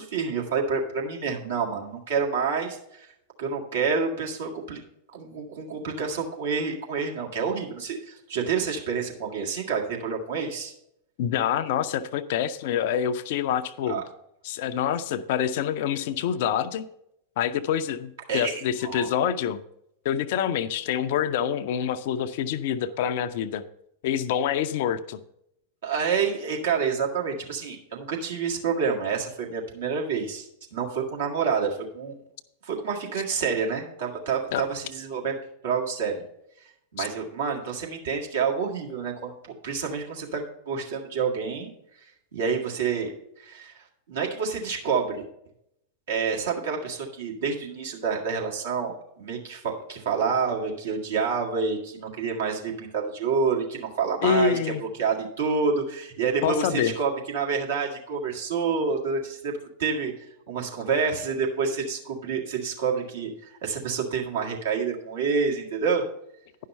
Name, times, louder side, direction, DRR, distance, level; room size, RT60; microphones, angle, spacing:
voice 1, 0.0-3.1 3.4-4.8 5.1-10.7 13.9-14.0 18.3-19.1 25.8-32.2 32.6-35.4 35.6-36.2 36.9-39.3 39.6-41.7 42.0-45.2 46.1-59.5 59.8-60.1 60.5-66.0, right 5 dB, 60° right, -1 dB, 1.9 m, -28 dB
voice 2, 11.2-14.0 14.4-16.8 17.4-19.6 20.0-23.6 24.0-25.2 34.5-34.6 54.2-54.8 56.4-56.9, left 9 dB, 50° left, 11 dB, 0.5 m, -26 dB
10.5 x 5.6 x 5.4 m, 0.78 s
figure-of-eight pair, 90°, 0 cm